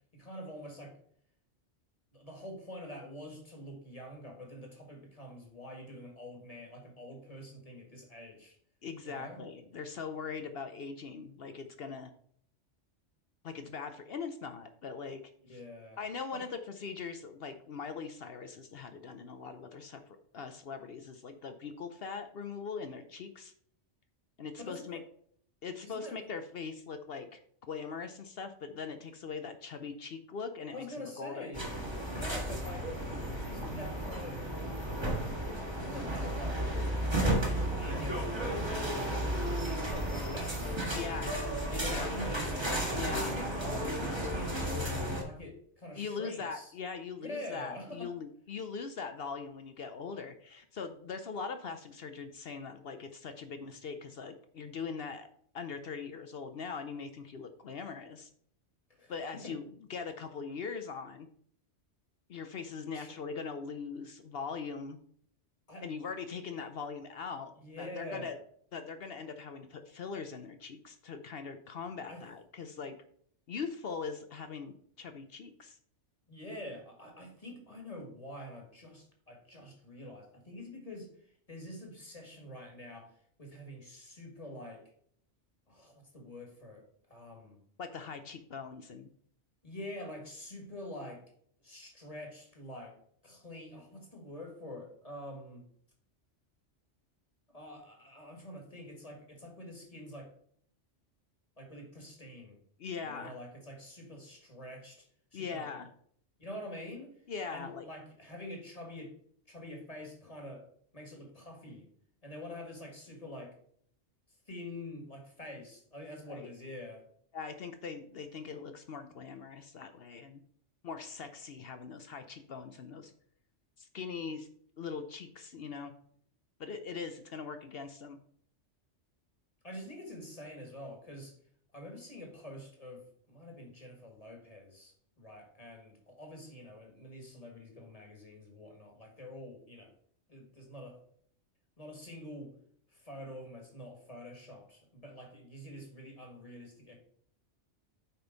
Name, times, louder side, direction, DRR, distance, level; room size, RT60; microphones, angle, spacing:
voice 1, 0.1-1.0 2.1-8.6 9.0-9.5 15.4-16.0 16.3-16.5 24.6-25.0 25.8-26.2 30.7-31.8 32.1-33.0 33.5-34.5 35.8-36.6 37.4-41.1 41.7-44.7 45.2-46.7 47.2-48.1 58.9-59.6 62.9-63.2 65.7-65.9 67.6-68.4 72.1-72.2 76.3-81.1 81.5-83.1 83.4-84.8 85.7-87.6 89.6-91.2 91.6-93.0 93.2-95.7 97.5-100.3 101.6-102.6 103.0-105.7 106.4-107.1 107.5-109.1 109.5-110.7 110.9-111.9 112.2-113.5 114.5-117.0 129.6-131.3 131.7-139.9 140.3-141.0 141.8-142.5 142.9-147.0, left 1 dB, 30° left, 2 dB, 1.9 m, -46 dB
voice 2, 8.8-12.1 13.4-15.6 16.0-20.0 20.3-23.5 24.4-25.0 25.6-27.4 27.7-31.5 40.9-41.3 41.7-42.3 42.9-43.3 46.0-55.3 55.5-58.3 59.1-59.6 59.9-61.3 62.3-65.0 65.8-68.4 68.7-73.0 73.5-75.8 87.8-89.1 102.8-103.4 105.3-105.9 107.3-107.9 116.3-116.4 117.3-120.4 120.8-123.1 123.8-124.5 124.8-125.9 126.6-128.2, left 5 dB, 60° left, 8 dB, 0.8 m, -41 dB
sound 1, 31.5-45.2, right 1 dB, 20° right, 1.7 m, -33 dB
8.7 x 5.2 x 3.9 m, 0.63 s
omnidirectional pair, 1.2 m